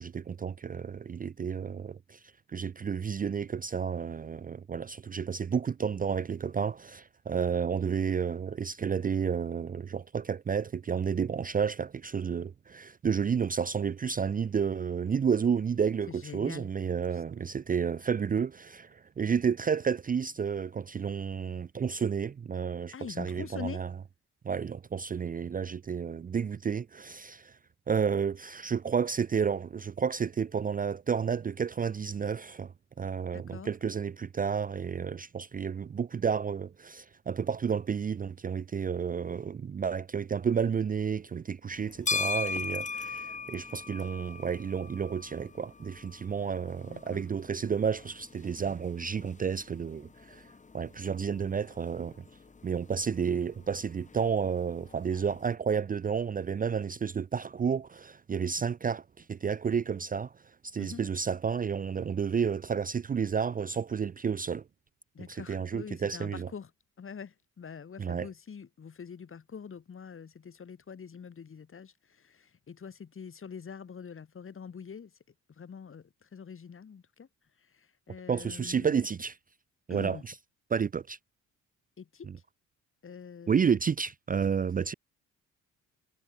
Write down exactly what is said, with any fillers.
j'étais content qu'il était, euh, que j'ai pu le visionner comme ça. Euh, voilà, surtout que j'ai passé beaucoup de temps dedans avec les copains. Euh, on devait euh, escalader euh, genre trois quatre mètres et puis emmener des branchages, faire quelque chose de, de joli. Donc ça ressemblait plus à un nid de, nid d'oiseau, nid d'aigle qu'autre chose, Génial. mais, euh, mais c'était euh, fabuleux. Et j'étais très très triste euh, quand ils l'ont tronçonné. Euh, je Ah, crois que ils c'est l'ont arrivé pendant tronçonné? la... Ouais, ils l'ont tronçonné. Et là, j'étais euh, dégoûté. Euh, je crois que c'était alors, je crois que c'était pendant la tornade de quatre-vingt-dix-neuf, euh, donc D'accord. quelques années plus tard. Et euh, je pense qu'il y a eu beaucoup d'arbres euh, un peu partout dans le pays, donc qui ont été, euh, bah, qui ont été un peu malmenés, qui ont été couchés, et cetera. Et, euh, et je pense qu'ils l'ont, ouais, ils l'ont, ils l'ont retiré, quoi, définitivement, euh, avec d'autres. Et c'est dommage parce que c'était des arbres gigantesques de ouais, plusieurs dizaines de mètres. Euh, mais on passait des, on passait des temps, euh, enfin des heures incroyables dedans. On avait même un espèce de parcours. Il y avait cinq arbres qui étaient accolés comme ça. C'était des Mhm. espèces de sapins et on, on devait euh, traverser tous les arbres sans poser le pied au sol. Donc c'était D'accord. un jeu Oui, qui oui, était c'était assez un amusant. parcours. Ouais, ouais. Bah, ouais, enfin, nous Ouais. aussi, vous faisiez du parcours. Donc, moi, euh, c'était sur les toits des immeubles de dix étages. Et toi, c'était sur les arbres de la forêt de Rambouillet. C'est vraiment euh, très original, en tout cas. On se souciait pas Euh, d'éthique. Voilà. Pas à l'époque. Éthique? Oui, Euh, l'éthique. Euh, bah,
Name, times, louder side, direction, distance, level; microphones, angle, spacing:
voice 1, 0.0-23.9 24.4-27.6 27.9-52.1 52.6-64.7 65.3-66.5 68.0-68.3 78.3-79.4 79.9-80.3 80.7-81.2 82.3-82.4 83.5-84.9, right 6 dB, 30° right, 0.5 m, -31 dB
voice 2, 16.1-16.7 17.1-17.2 22.9-23.8 33.3-33.7 46.9-47.2 60.8-61.0 65.1-66.7 67.0-75.1 75.5-77.3 77.6-79.0 79.9-80.2 82.0-82.3 83.0-83.7, left 6 dB, 45° left, 7.5 m, -44 dB
sound 1, 41.7-55.5, left 4 dB, 25° left, 1.5 m, -40 dB
cardioid pair, 90°, 30 cm